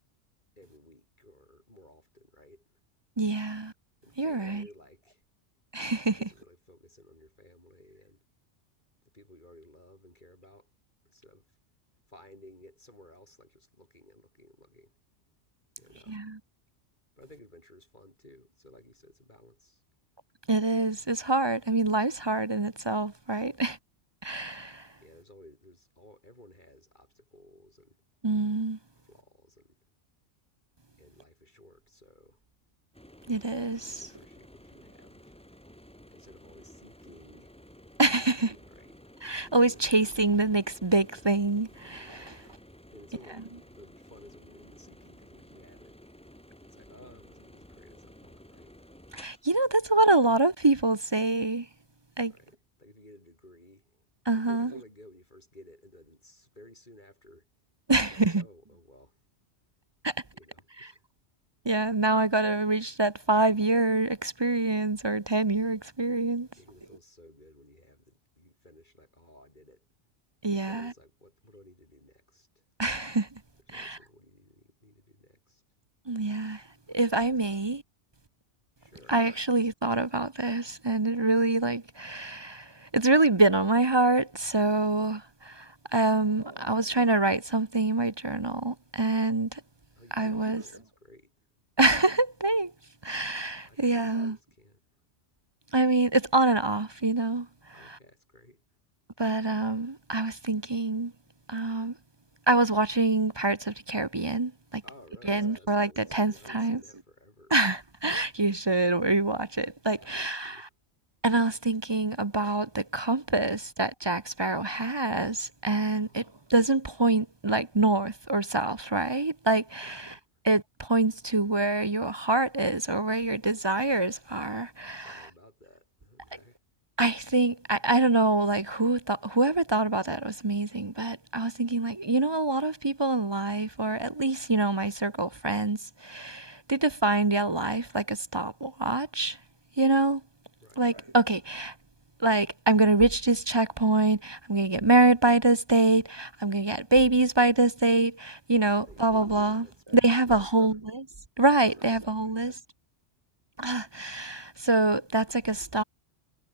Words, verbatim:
every week or more often, right? Yeah, you're right. You're like really focusing on your family and the people you already love and care about instead of finding it somewhere else, like just looking and looking and looking. You know? Yeah. But I think adventure is fun too. So, like you said, it's a balance. It is. It's hard. I mean, life's hard in itself, right? Yeah, there's always there's all everyone has obstacles and mm. flaws, and and life is short, so it is. Instead of always seeking, right? Always chasing the next big thing. Yeah. The fun is in the seeking because you have it. It's like, oh, it's great. It's not right. You know, that's what a lot of people say. Like, right. Like if you get a degree, uh-huh. It's really good when you first get it, and then it's very soon after. Like, oh, oh well. You know. Yeah, now I gotta reach that five-year experience or ten-year experience. It feels so good when you have the, you finish like, oh, I did it. Yeah. It's like, what, what do I need to do next? What do you need, need to do next? Yeah, if I may, sure. I actually thought about this, and it really like, it's really been on my heart. So, um, I was trying to write something in my journal, and oh, I was. That's great. Thanks. Yeah. I mean, it's on and off, you know. Yeah, it's great. But um, I was thinking, um, I was watching Pirates of the Caribbean, like oh, right. again for like the tenth time. You should rewatch it. Like, and I was thinking about the compass that Jack Sparrow has, and it doesn't point like north or south, right? Like, it points to where your heart is or where your desires are. I think I, I don't know like who thought whoever thought about that was amazing, but I was thinking like, you know, a lot of people in life, or at least, you know, my circle of friends, they define their life like a stopwatch, you know? Like, okay, like I'm gonna reach this checkpoint, I'm gonna get married by this date, I'm gonna get babies by this date, you know, blah blah blah. They have a whole list. Right, they have a whole list. So that's like a stop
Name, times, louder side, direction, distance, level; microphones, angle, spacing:
voice 1, 0.6-2.7 4.0-5.2 6.2-8.2 9.1-10.7 11.1-11.6 12.1-14.9 15.8-16.2 17.2-19.8 25.0-28.0 29.0-29.8 31.0-32.4 33.9-35.4 36.1-37.5 38.2-39.0 39.7-39.8 42.2-42.5 42.9-46.0 46.6-48.8 49.8-49.9 52.2-54.1 54.4-57.5 58.1-59.2 60.3-61.0 66.6-69.9 70.5-72.6 73.7-75.6 76.9-77.4 78.8-79.2 86.1-86.8 90.0-91.5 93.6-94.8 97.7-98.6 104.8-107.6 109.8-110.7 115.9-116.5 119.8-120.2 124.9-126.6 140.6-140.9 148.7-150.8 151.4-151.9 152.2-152.3, left 1 dB, 40° left, 7.0 m, -56 dB
voice 2, 3.2-3.7 4.2-4.6 5.7-6.2 16.1-16.4 20.5-23.8 24.2-24.8 28.2-28.8 33.3-33.9 38.0-38.5 39.2-42.4 49.2-51.7 52.2-52.3 54.3-54.7 57.9-58.4 60.0-60.1 61.6-66.5 70.4-70.9 72.8-73.3 73.7-74.0 76.1-76.6 76.9-77.8 79.1-89.6 90.2-90.6 91.8-92.7 93.0-94.4 95.7-97.5 99.2-101.1 101.5-101.9 102.5-104.8 105.2-106.8 107.5-110.6 111.2-116.2 116.5-120.1 120.5-125.2 127.0-139.4 139.8-140.2 140.8-141.7 142.2-151.0 151.4-152.5 153.6-155.8, right 2 dB, 25° right, 0.8 m, -25 dB
sound 1, 32.9-49.5 50.0-50.1, equal, 5° left, 2.4 m, -53 dB
omnidirectional pair, 1.2 m